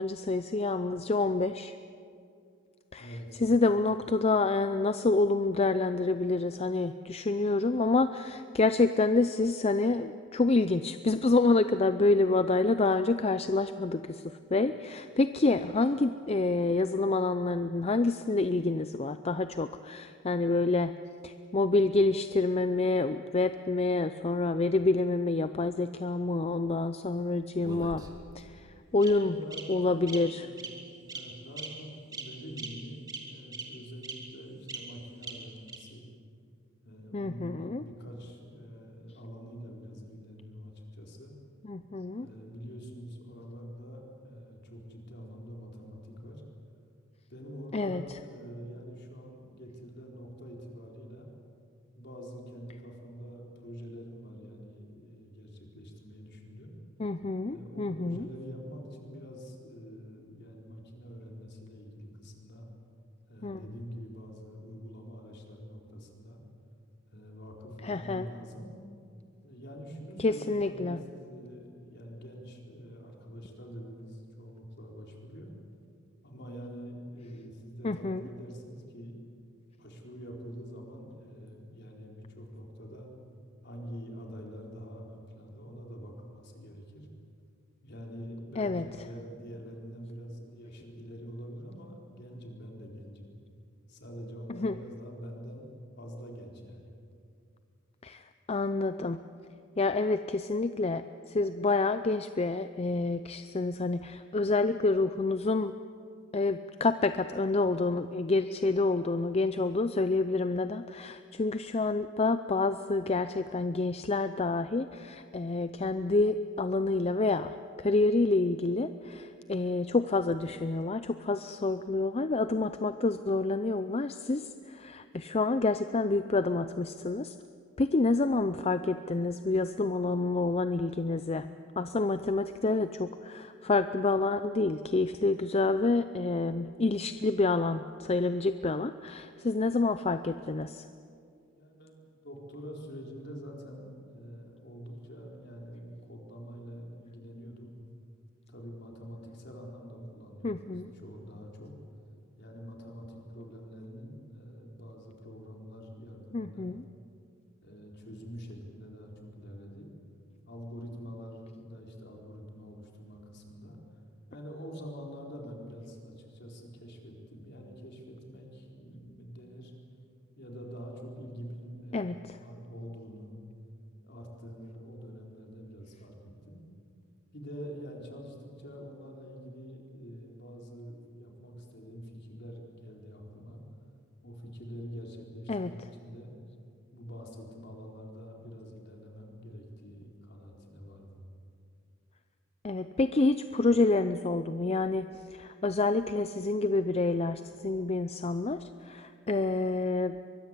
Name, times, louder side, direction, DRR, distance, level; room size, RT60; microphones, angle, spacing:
voice 1, 0.0-1.8 2.9-20.9 21.2-28.0 28.3-28.7 28.9-29.4 29.7-30.5 37.1-37.8 41.7-42.3 47.7-48.0 57.0-58.3 63.4-63.6 67.8-68.3 70.2-71.0 77.8-78.3 88.6-88.8 94.6-94.8 98.0-99.2 99.8-105.7 106.3-127.3 127.8-131.5 131.8-140.9 150.4-150.9 156.3-156.8 171.9-172.4 185.5-185.7 192.6-200.1, left 3 dB, 30° left, 11 dB, 0.5 m, -28 dB
voice 2, 3.0-3.4 29.2-29.9 30.2-36.1 36.8-41.3 42.2-46.4 47.3-51.3 51.9-56.8 57.5-62.7 63.3-66.4 67.1-68.7 69.4-75.5 76.2-79.2 79.8-83.1 83.6-87.1 87.8-93.3 93.9-95.7 96.0-96.9 141.5-147.7 148.5-151.7 152.4-156.7 157.6-159.9 160.5-163.8 164.3-169.7 170.4-173.4 174.0-176.6 177.3-183.6 184.2-186.3 186.9-191.2, equal, 55° left, 0 dB, 4.4 m, -45 dB
Bird vocalization bird call bird song, 27.6-28.3 29.0-29.1 29.5-29.6 30.1-30.2 30.6-30.7 31.1-31.2 31.6-31.7 32.1-32.3 32.6-32.7 33.1-33.2 33.5-33.6 34.0-34.1 34.7-34.8 35.2-35.3 35.7-35.8, right 3 dB, 20° right, 2.5 m, -39 dB
23.5 x 21.5 x 8.3 m, 2.4 s
head